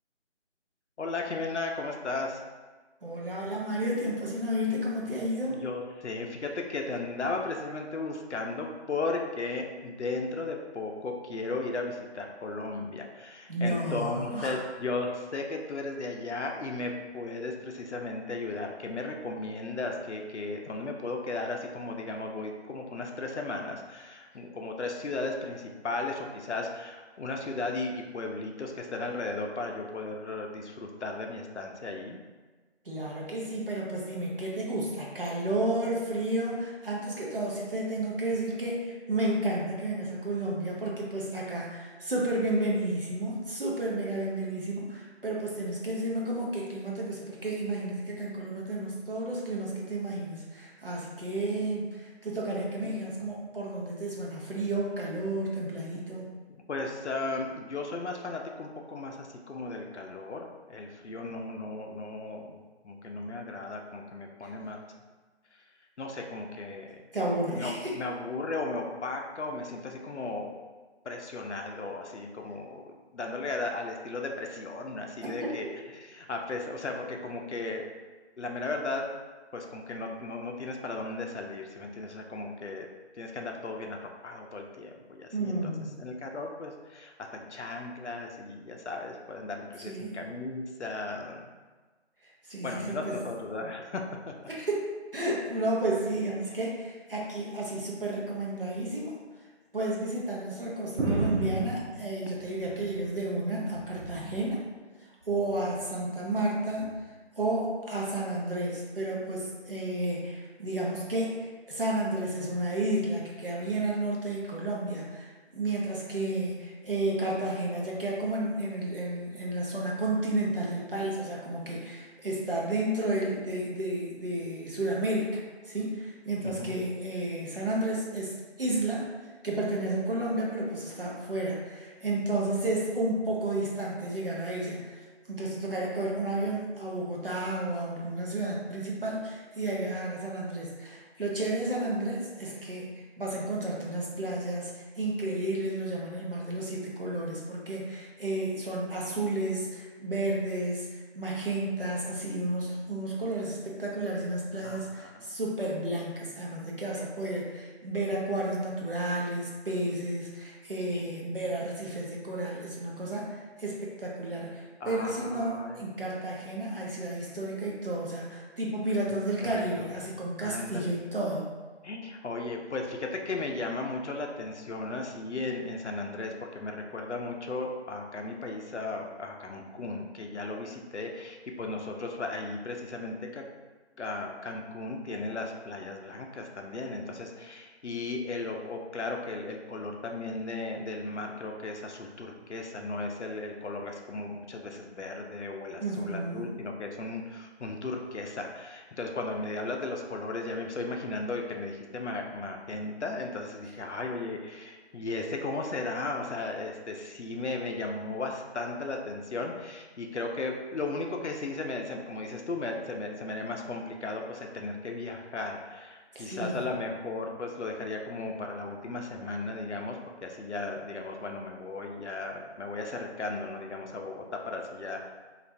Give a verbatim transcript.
Hola Jimena, ¿cómo estás? Hola, hola Mario, tiempo sin oírte, ¿cómo te ha ido? Yo sé, fíjate que te andaba precisamente buscando porque dentro de poco quiero ir a visitar Colombia. No, Entonces, yo sé que tú eres de allá y me puedes precisamente ayudar. ¿Qué me recomiendas? ¿Qué, qué- dónde me puedo quedar? Así como, digamos, voy como por unas tres semanas, mm, como tres ciudades principales o quizás una ciudad y, y pueblitos que estén alrededor para yo poder disfrutar de mi estancia allí. claro que sí, pero pues dime, ¿qué te gusta? ¿Calor, frío? Antes que todo, sí te tengo que decir que me encanta que vengas a Colombia porque pues acá súper bienvenidísimo, súper mega bienvenidísimo, pero pues tienes que decirme como qué clima te gusta, porque imagínate que acá en Colombia tenemos todos los climas que te imagines, así que te tocaría que me dijeras como por dónde te suena frío, calor, templadito. Pues am, yo soy más fanático un poco más así como del calor. El frío no, no, no, como que no me agrada, como que me pone más, no sé, como que ¿Te aburre? me, op- me aburre o me opaca o me siento así como presionado, así como dándole a- al estilo de presión, así de que, a pesar, o sea, porque como que la mera verdad, pues como que no, no, no tienes para dónde salir, ¿sí me entiendes? O sea, como que tienes que andar todo bien arropado todo el tiempo y así. Entonces, en Mm, el calor, pues hasta en chanclas y ya sabes, puede andar inclusive sin sí. camisa. Sí, sí, Bueno, sí, menos pues nosotros, ¿verdad? no, pues sí, digamos que aquí así súper recomendadísimo. Puedes visitar nuestra costa colombiana. Eh, yo te diría que llegues de una a Cartagena o a Santa Marta o a San Andrés, pero pues eh, digamos que San Andrés es una isla que queda bien al norte de Colombia, mientras que eh, Cartagena ya queda como en, en el- en- en la zona continental del país, o sea, como que está dentro del- de, de, de Sudamérica, ¿sí? Mientras Ujú. que eh, San Andrés es isla que pertenece a Colombia, pero pues está fuera. Entonces es un poco distante llegar a ella. Entonces tocaría coger un avión a Bogotá o a alguna ciudad principal y de ahí viajar a San Andrés. Lo chévere de San Andrés es que vas a encontrarte unas playas increíbles, lo llaman el mar de los siete colores, porque eh, son azules, verdes, magentas, así unos, unos colores espectaculares y unas playas Ajá. súper blancas, además de que vas a poder ver acuarios naturales, peces, eh, ver arrecifes de coral, es una cosa espectacular. Pero si no, Ay, en Cartagena hay ciudad histórica y todo, o sea, tipo Piratas del Caribe, claro. así con castillo Ándale. y todo. Oye, pues fíjate que me llama mucho la atención así en, en San Andrés, porque me recuerda mucho acá en mi país a, a Cancún, que ya lo visité, y pues nosotros fa- ahí precisamente Ca- Ca- Cancún tiene las playas blancas también, entonces, y el, o- o claro que el, el color también de, del mar creo que es azul turquesa, no es el, el color así como muchas veces verde o el azul azul, Ujú. sino que es un, un turquesa. Entonces, cuando me hablas de los colores, ya me estoy imaginando el que me dijiste ma- magenta, entonces dije, ay, oye, ¿y ese cómo será? O sea, este sí me, me llamó bastante la atención y creo que lo único que sí se me, se me- como dices tú, me- se me, se me haría más complicado, pues el tener que viajar. Quizás a lo Sí. mejor, pues lo dejaría como para la última semana, digamos, porque así ya, digamos, bueno, me voy ya, me voy acercando, ¿no? Digamos, a Bogotá para así ya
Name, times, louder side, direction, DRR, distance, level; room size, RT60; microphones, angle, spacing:
voice 1, 1.0-2.4 5.6-32.2 52.8-53.0 56.5-64.8 66.0-67.0 67.5-70.5 71.0-72.9 73.1-75.7 75.9-77.9 78.4-79.1 79.5-82.9 83.1-85.7 86.0-91.4 92.6-94.5 126.4-126.8 141.2-141.3 154.6-155.2 160.9-161.2 164.8-165.9 169.4-169.9 170.4-170.9 171.8-183.4 184.0-225.1, left 3 dB, 75° left, 2 dB, 0.5 m, -36 dB
voice 2, 3.0-5.6 13.5-14.5 32.8-56.3 64.4-64.5 67.1-68.0 75.2-75.5 85.3-86.0 89.8-90.2 92.4-93.2 94.5-99.1 99.7-104.6 105.0-106.9 107.4-135.0 135.3-171.5 195.8-196.5 216.1-216.6, right 1 dB, 55° right, -4 dB, 0.7 m, -32 dB
sound 1, 101.0-103.2 103.6-104.5 105.4-105.8 106.8-106.9, right 2 dB, 85° right, 0.8 m, -33 dB
2.5 x 2.4 x 3.2 m, 1.3 s
figure-of-eight pair, 175°, 35 cm